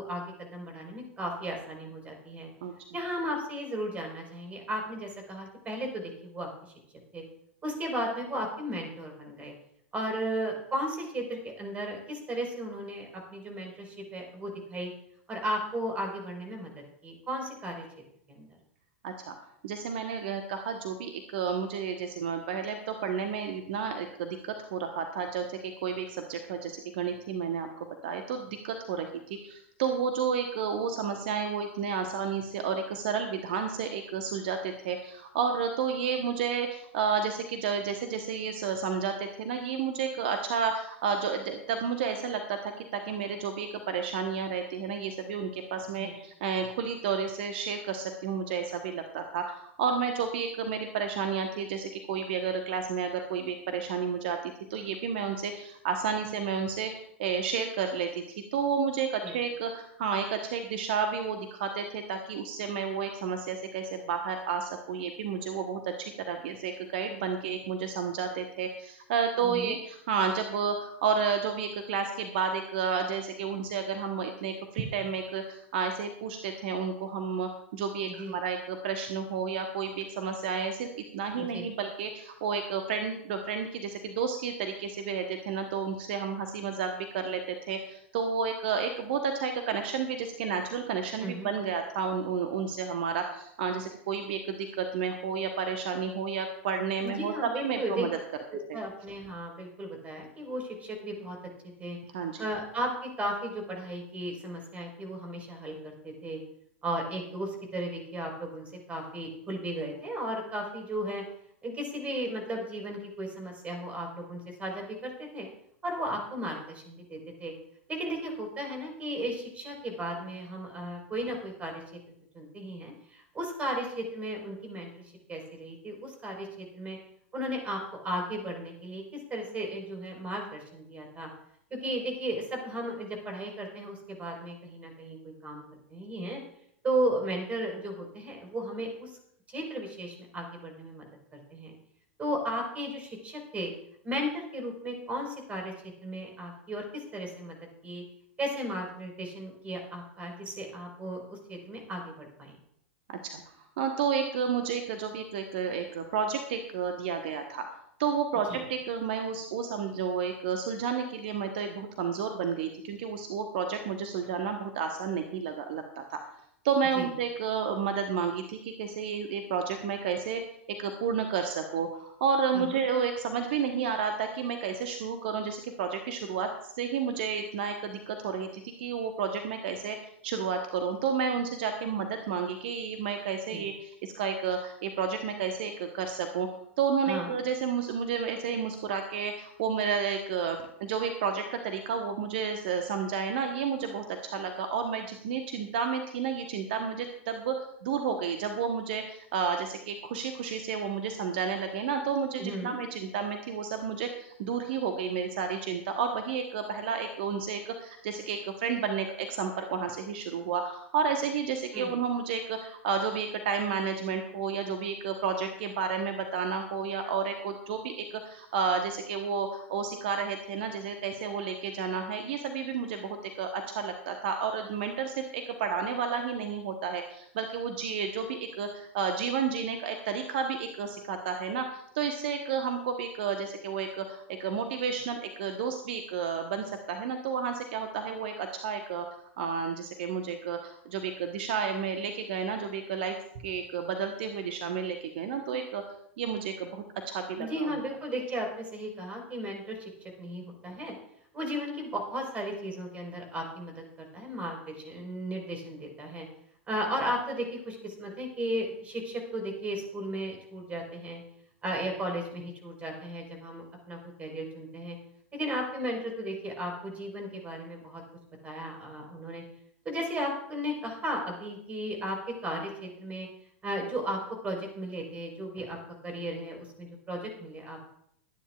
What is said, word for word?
आगे कदम बढ़ाने में काफ़ी आसानी हो जाती है। अच्छा। यहाँ हम आपसे ये ज़रूर जानना चाहेंगे, आपने जैसा कहा कि पहले तो देखिए वो आपके शिक्षक थे, उसके बाद में वो आपके मेंटर बन गए और कौन-से क्षेत्र के अंदर किस तरह से उन्होंने अपनी जो मेंटरशिप है वो दिखाई और आपको आगे बढ़ने में मदद की? कौन-से कार्य क्षेत्र के अंदर? अच्छा, जैसे मैंने अ, कहा जो भी एक अ, मुझे जैसे म पहले तो पढ़ने में इतना एक दिक्कत हो रहा था, जैसे कि कोई भी एक सब्जेक्ट हो, जैसे कि गणित ही मैंने आपको बताया, तो दिक्कत हो रही थी। तो वो जो एक वो समस्याएँ वो इतने आसानी से और एक सरल विधान से एक सुलझाते थे और तो ये मुझे अ, जैसे कि ज जैसे-जैसे ये स समझाते थे ना, ये मुझे एक अच्छा अ, जो ज तब मुझे ऐसा लगता था कि ताकि मेरे जो भी एक परेशानियाँ रहती हैं ना, ये सभी उनके पास मैं जी। अ, खुली तौर से शेयर कर सकती हूँ, मुझे ऐसा भी लगता था। और मैं जो भी एक मेरी परेशानियाँ थी, जैसे कि कोई भी अगर क्लास में अगर कोई भी एक परेशानी मुझे आती थी, तो ये भी मैं उनसे आसानी से मैं उनसे ए, शेयर कर लेती थी। तो वो मुझे एक हुँ, अच्छे एक हाँ, एक अच्छा एक दिशा भी वो दिखाते थे ताकि उससे मैं वो एक समस्या से कैसे बाहर आ सकूँ, ये भी मुझे वो बहुत अच्छी तरीके से एक गाइड बन के एक मुझे समझाते थे। अ, तो ये हुँ, हाँ, जब और जो भी एक क्लास के बाद एक अ, जैसे कि उनसे अगर हम इतने एक फ्री टाइम में एक अ, ऐसे ही पूछते थे उनको हम जो भी एक जी, हमारा एक प्रश्न हो या कोई भी एक समस्या है, सिर्फ़ इतना ही नहीं जी, बल्कि वो एक फ्रेंड फ्रेंड की जैसे कि दोस्त की तरीके से भी रहते थे ना, तो उनसे हम हँसी-मज़ाक भी कर लेते थे। तो वो एक एक बहुत अच्छा एक कनेक्शन भी जैसे कि नेचुरल कनेक्शन भी हुँ, बन गया था उन उन उनसे हमारा। अ, जैसे कि कोई भी एक दिक्कत में हो या परेशानी हो या पढ़ने में जी हो, हाँ, सभी में भी बिल्कुल। वो मदद देखिए, करते थे। जैसा आपने हाँ, बिल्कुल बताया कि वो शिक्षक भी बहुत अच्छे थे। हाँ जी। अ, आपकी काफ़ी जो पढ़ाई की समस्याएँ थी, वो हमेशा हल करते थे और एक दोस्त की तरह देखिए आप लोग उनसे काफ़ी खुल भी गए थे और काफ़ी जो है अ, किसी भी मतलब जीवन की कोई समस्या हो, आप लोग उनसे साझा भी करते थे और वो आपको मार्गदर्शन भी देते थे। लेकिन देखिए, होता है ना कि अ, शिक्षा के बाद में हम अ, कोई ना कोई कार्यक्षेत्र तो चुनते ही हैं। उस कार्य क्षेत्र में उनकी मेंटरशिप कैसी रही थी? उस कार्य क्षेत्र में उन्होंने आपको आगे बढ़ने के लिए किस तरह से अ, जो है मार्गदर्शन दिया था? क्योंकि देखिए, सब हम जब पढ़ाई करते हैं उसके बाद में कहीं न कहीं कोई काम करते ही हैं। तो मेंटर जो होते हैं वो हमें उस क्षेत्र विशेष में आगे बढ़ने में मदद करते हैं। तो आपके जो शिक्षक थे, मेंटर के रूप में कौन-से कार्य क्षेत्र में आपकी और किस तरह से मदद की? कैसे मार्गनिर्देशन किया आपका जिससे आप उस क्षेत्र में आगे बढ़ पाईं? अच्छा। अ, तो एक मुझे एक जो भी एक एक एक प्रोजेक्ट एक दिया गया था। तो वो जी। प्रोजेक्ट एक मैं उस वो समझो एक सुलझाने के लिए मैं तो एक बहुत कमज़ोर बन गई थी क्योंकि उस वो प्रोजेक्ट मुझे सुलझाना बहुत आसान नहीं लगा लगता था। तो मैं जी। उनसे एक अ, मदद माँगी थी कि कैसे ये ये प्रोजेक्ट मैं कैसे एक पूर्ण कर सकूँ। और हाँ, हाँ। मुझे वो एक समझ भी नहीं आ रहा था कि मैं कैसे शुरू करूँ, जैसे कि प्रोजेक्ट की शुरुआत से ही मुझे इतना एक दिक्कत हो रही थी थी कि वो प्रोजेक्ट मैं कैसे शुरुआत करूँ। तो मैं उनसे जाके मदद माँगी कि ये मैं कैसे जी। ये इसका एक ये प्रोजेक्ट मैं कैसे एक कर सकूँ। तो उन्होंने हाँ। एक जैसे मुझ मुझे वैसे ही मुस्कुरा के वो मेरा एक जो भी एक प्रोजेक्ट का तरीका वो मुझे स समझाए ना, ये मुझे बहुत अच्छा लगा और मैं जितनी चिंता में थी ना, ये चिंता मुझे तब दूर हो गई जब वो मुझे अ, जैसे कि खुशी-खुशी से वो मुझे समझाने लगे ना, तो मुझे जितना हुँ। मैं चिंता में थी वो सब मुझे दूर ही हो गई मेरी सारी चिंता और वही एक पहला एक उनसे एक जैसे कि एक फ्रेंड बनने का एक संपर्क वहाँ से ही शुरू हुआ। और ऐसे ही जैसे कि हुँ। उन्होंने मुझे एक अ, जो भी एक टाइम मैनेजमेंट हो या जो भी एक प्रोजेक्ट के बारे में बताना हो या और एक वो जो भी एक अ, जैसे कि वो वो सिखा रहे थे ना, जैसे कैसे वो लेके जाना है, ये सभी भी मुझे बहुत एक अच्छा लगता था। और मेंटर सिर्फ़ एक पढ़ाने वाला ही नहीं होता है, बल्कि वो जी जो भी एक अ, जीवन जीने का एक तरीका भी एक सिखाता है ना, तो इससे एक हमको भी एक जैसे कि वो एक एक मोटिवेशनल एक दोस्त भी एक बन सकता है ना, तो वहाँ से क्या होता है वो एक अच्छा एक अ, जैसे कि मुझे एक जो भी एक दिशा है में लेके गए ना, जो भी एक लाइफ़ के एक बदलते हुए दिशा में लेके गए ना, तो एक ये मुझे एक बहुत अच्छा भी जी लगा हाँ, उनका। बिल्कुल देखिए, आपने सही कहा कि मेंटर शिक्षक नहीं होता है। वो जीवन की बहुत सारी चीज़ों के अंदर आपकी मदद करता है, मार्गदर्शन निर्देशन देता है। अ, और आप तो देखिए खुशकिस्मत हैं कि शिक्षक तो देखिए स्कूल में छूट जाते हैं अ, या कॉलेज में ही छूट जाते हैं जब हम अपना कोई करियर चुनते हैं। लेकिन आपके मेंटर तो देखिए आपको जीवन के बारे में बहुत कुछ बताया अ, उन्होंने। तो जैसे आपने कहा अभी कि आपके कार्य क्षेत्र में अ, जो आपको प्रोजेक्ट मिले थे, जो भी आपका करियर है उसमें जो प्रोजेक्ट मिले आप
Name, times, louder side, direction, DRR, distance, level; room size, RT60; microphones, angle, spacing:
voice 1, 0.0-2.5 2.9-6.5 7.1-7.2 7.6-9.5 9.9-14.9 15.3-16.7 17.0-17.8 18.3-18.5 46.0-46.1 59.2-59.4 69.4-69.7 78.0-78.4 81.3-81.7 91.2-91.5 97.0-98.1 98.5-101.4 101.8-102.0 102.4-106.4 106.8-111.2 111.6-115.5 115.8-117.5 117.9-121.8 122.3-124.9 125.3-127.0 127.3-131.3 131.7-135.6 135.9-136.4 136.8-139.2 139.5-141.1 141.3-141.7 142.2-143.7 144.0-145.7 146.0-147.6 147.8-148.0 148.4-152.6 158.5-158.6 166.9-167.1 172.5-172.8 183.5-183.6 187.1-187.3 202.4-202.7 211.7-212.0 247.4-249.9 250.2-251.0 251.3-256.3 256.7-261.2 261.6-265.0 265.3-268.0 268.4-269.4 269.8-272.2 272.4-273.3 273.6-275.8 276.0-277.8, right 1 dB, 20° right, 2 dB, 4.5 m, -35 dB
voice 2, 19.0-19.3 19.6-27.7 28.0-56.9 57.2-58.2 58.5-80.9 81.1-98.2 98.7-98.8 102.1-102.4 153.1-153.4 153.8-157.6 158.0-166.2 166.6-170.4 170.8-180.0 180.2-186.5 186.8-239.1 239.4-243.1 243.4-245.8 246.2-247.8, right 6 dB, 55° right, 6 dB, 1.2 m, -31 dB
23.5 x 10.0 x 2.5 m, 0.72 s
figure-of-eight pair, 90°, 7 cm